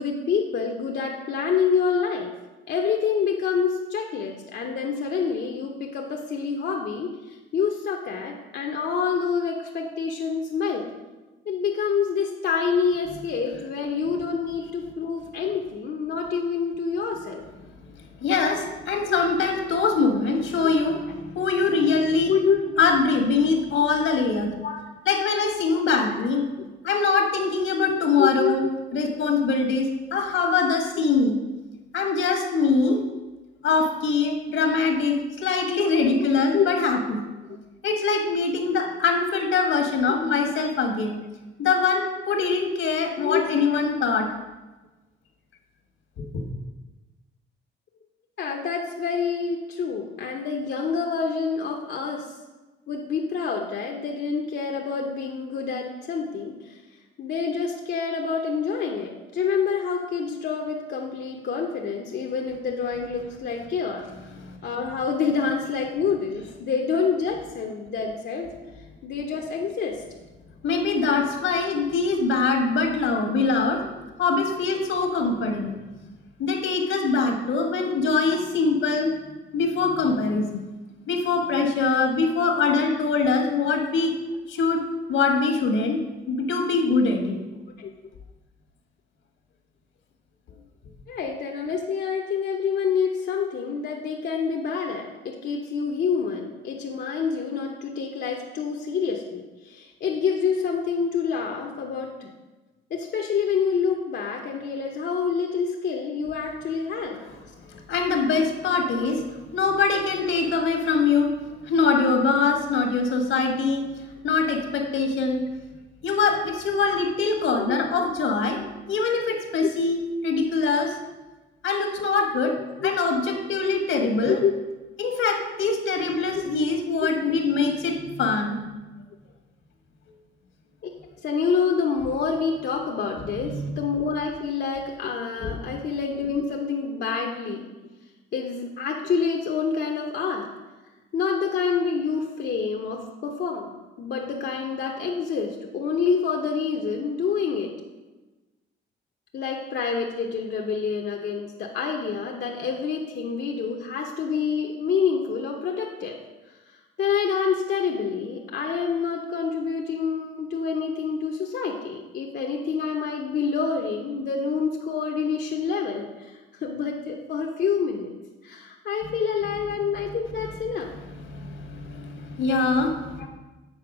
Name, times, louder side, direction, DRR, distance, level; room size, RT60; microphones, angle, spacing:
voice 1, 0.0-2.3 2.7-10.9 11.5-17.4 19.1-19.2 20.6-20.7 22.3-22.8 24.1-24.2 24.6-24.8 27.9-28.7 29.2-29.3 36.2-36.3 36.5-36.7 40.1-40.2 43.2-43.4 48.4-52.4 52.9-56.8 57.2-64.1 64.6-68.5 69.0-70.0 87.8-87.9 91.1-102.3 102.9-107.3 116.9-117.0 117.5-117.8 122.8-122.9 123.6-123.7 124.2-124.5 126.3-126.4 126.7-127.1 130.8-130.9 131.2-137.7 138.3-140.5 141.1-147.7 149.3-156.2 156.5-168.1 168.4-170.9 173.2-173.3, left 6 dB, 60° left, 0 dB, 0.9 m, -27 dB
voice 2, 18.2-22.3 22.8-24.5 25.0-26.4 26.8-28.6 28.9-31.4 31.9-33.0 33.6-37.2 37.8-41.2 41.6-44.3 46.2-46.4 64.4-64.6 70.6-73.8 74.2-75.7 76.4-79.1 79.5-80.6 81.1-84.1 84.5-84.8 85.1-86.0 86.3-87.4 107.7-109.2 109.5-111.3 111.6-113.8 114.2-115.4 116.0-118.6 118.9-120.9 121.6-122.5 122.8-124.4 125.0-128.6 133.4-133.7 135.4-135.5 171.3-173.3, left 4 dB, 80° left, 3 dB, 1.4 m, -23 dB
7.8 x 4.4 x 6.0 m, 1.2 s
cardioid pair, 90°, 20 cm